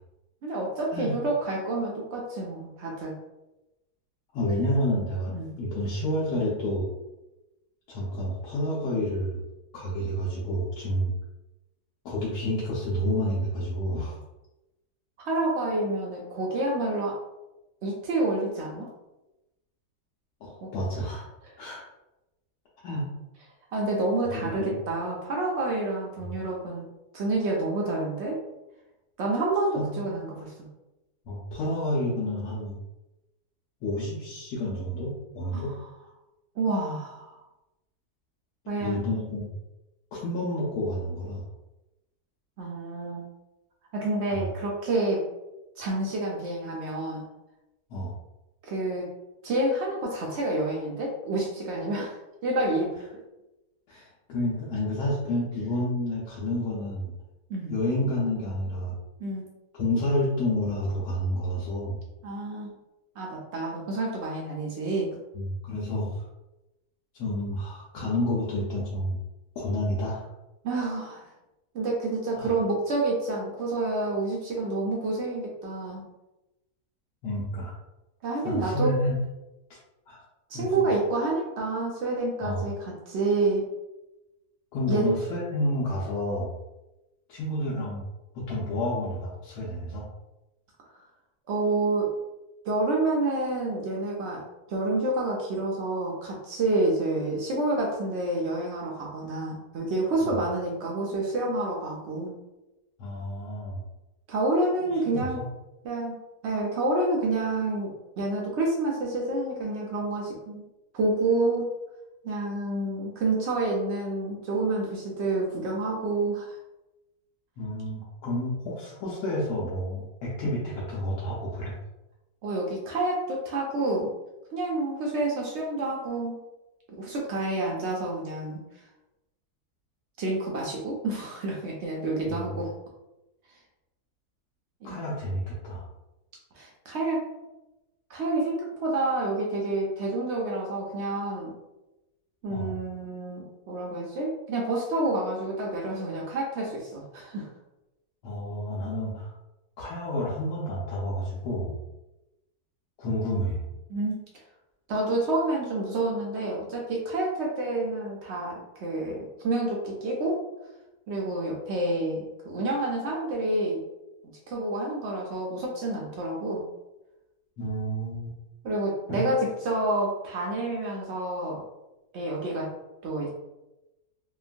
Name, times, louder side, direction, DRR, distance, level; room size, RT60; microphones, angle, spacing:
voice 1, 0.4-3.2 5.3-5.5 15.2-17.2 17.8-18.9 20.6-20.7 23.7-26.9 27.1-28.4 29.2-30.5 35.5-35.8 36.6-37.4 38.7-39.0 42.6-43.3 43.9-45.2 45.8-47.2 48.6-49.1 49.4-52.2 52.4-52.9 57.5-57.7 59.2-59.4 62.2-62.7 63.2-65.1 70.6-71.3 71.7-76.1 78.2-79.0 80.5-83.7 84.9-85.1 91.5-92.1 92.7-94.4 94.7-102.3 104.3-105.4 105.8-106.2 106.4-110.6 110.9-111.7 112.2-116.6 120.4-120.5 122.4-124.1 124.5-126.3 126.9-128.6 130.2-132.7 134.9-135.0 136.5-137.2 138.1-141.5 142.4-147.5 153.9-154.2 154.9-160.4 161.1-163.8 164.5-166.6 168.6-171.6 172.1-172.7 173.0-173.3, right 2 dB, 75° right, -2 dB, 0.6 m, -28 dB
voice 2, 4.3-6.9 7.9-9.4 9.7-11.1 12.0-14.2 20.4-21.2 21.6-21.8 22.8-23.1 24.4-24.8 29.8-30.2 31.2-32.8 33.8-35.8 38.8-39.5 40.1-41.4 44.3-44.4 47.9-48.1 53.9-57.1 57.7-59.0 59.7-62.0 65.3-66.2 67.1-69.2 69.6-70.3 72.3-72.5 77.2-77.7 78.4-79.2 79.7-79.8 80.1-80.2 80.5-80.9 82.4-82.6 84.7-86.5 87.3-88.0 88.3-90.0 100.2-100.3 103.0-103.8 105.0-105.5 117.6-121.7 132.3-132.5 134.8-135.9 142.5-142.7 148.2-149.3 149.8-151.8 153.0-153.6 167.6-168.3 169.1-169.2, left 1 dB, 80° left, -7 dB, 1.1 m, -30 dB
2.9 x 2.2 x 2.4 m, 0.98 s
omnidirectional pair, 1.7 m